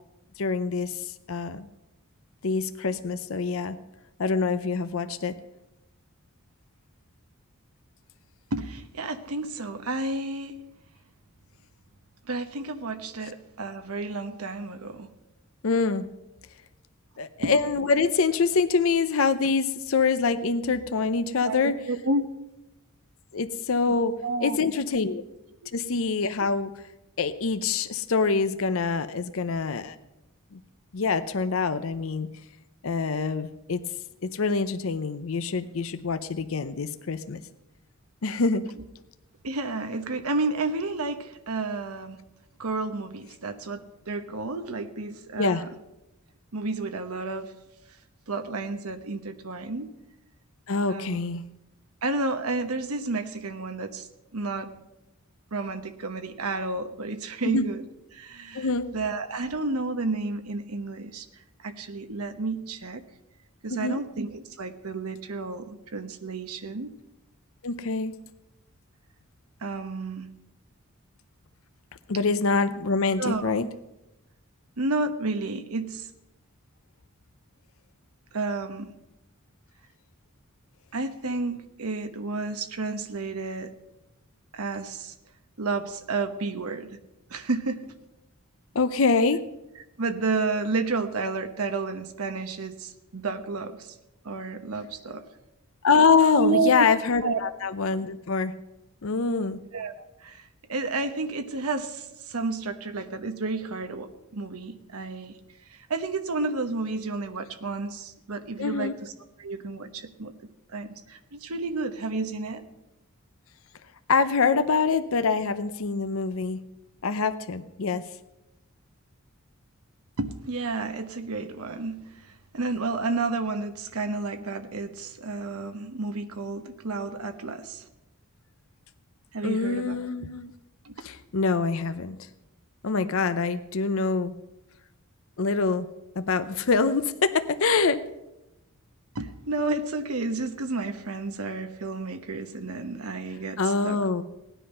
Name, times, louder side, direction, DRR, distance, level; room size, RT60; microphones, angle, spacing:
voice 1, 0.4-1.7 2.4-3.8 4.2-5.3 15.6-16.1 17.2-21.8 23.3-24.1 24.4-25.2 25.7-26.7 27.2-30.0 30.5-30.6 30.9-32.3 32.8-33.8 34.2-37.4 38.2-38.6 45.4-45.6 50.7-51.4 57.4-57.6 58.5-58.9 63.7-64.0 67.6-68.1 72.1-73.7 88.7-89.4 95.8-98.5 99.0-99.6 108.6-109.0 114.1-116.6 117.0-118.0 129.4-130.5 131.0-132.2 132.8-134.3 135.4-135.9 136.2-138.0 143.6-144.2, left 4 dB, 70° left, 11 dB, 0.6 m, -25 dB
voice 2, 8.5-10.6 12.3-15.1 17.4-17.5 21.4-22.2 24.2-24.6 38.8-38.9 39.4-42.2 42.6-45.7 46.5-47.5 48.3-49.9 50.9-51.2 52.0-54.1 54.3-54.7 55.5-57.8 58.1-61.3 61.6-63.0 63.6-66.9 69.6-70.3 73.2-73.5 74.8-76.1 78.3-78.9 80.9-83.7 84.5-85.1 85.6-87.0 87.3-87.9 90.0-94.0 94.2-95.2 96.4-96.9 97.2-97.4 99.7-105.4 105.7-109.1 109.4-110.3 110.7-112.6 120.2-127.9 129.3-130.0 130.8-130.9 139.1-144.0, right 3 dB, 90° right, 8 dB, 1.1 m, -31 dB
17.5 x 10.0 x 5.5 m, 0.94 s
head